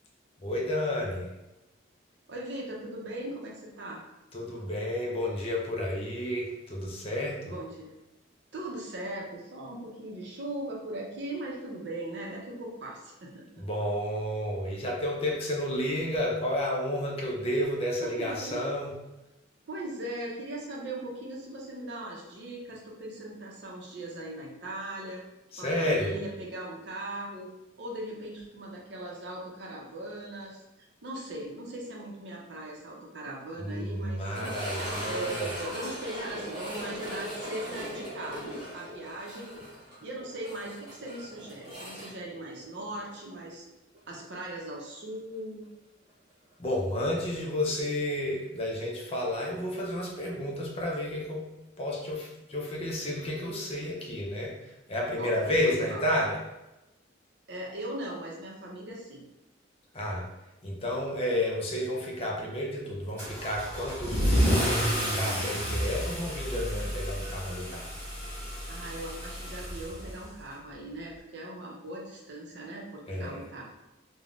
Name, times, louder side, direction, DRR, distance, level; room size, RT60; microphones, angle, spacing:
voice 1, 0.4-1.3 4.3-7.5 13.6-18.9 25.5-26.2 33.6-35.5 46.6-51.4 51.8-56.4 59.9-60.3 60.6-67.9 73.1-73.4, left 1 dB, 30° left, -2 dB, 0.5 m, -31 dB
voice 2, 2.3-4.0 7.4-7.9 8.5-13.4 18.0-18.6 19.7-25.2 25.6-27.5 27.8-34.3 35.0-39.5 40.0-43.6 44.1-45.7 55.2-56.0 57.5-59.2 68.7-73.6, right 1 dB, 60° right, -2 dB, 0.6 m, -39 dB
sound 1, 34.3-43.3 43.5-43.6 44.2-44.3 46.9-47.0, equal, 20° right, 1.4 m, -38 dB
Car / Engine starting / Accelerating revving vroom, 63.2-70.5, equal, 10° left, 1.4 m, -30 dB
3.4 x 2.1 x 2.4 m, 0.97 s
head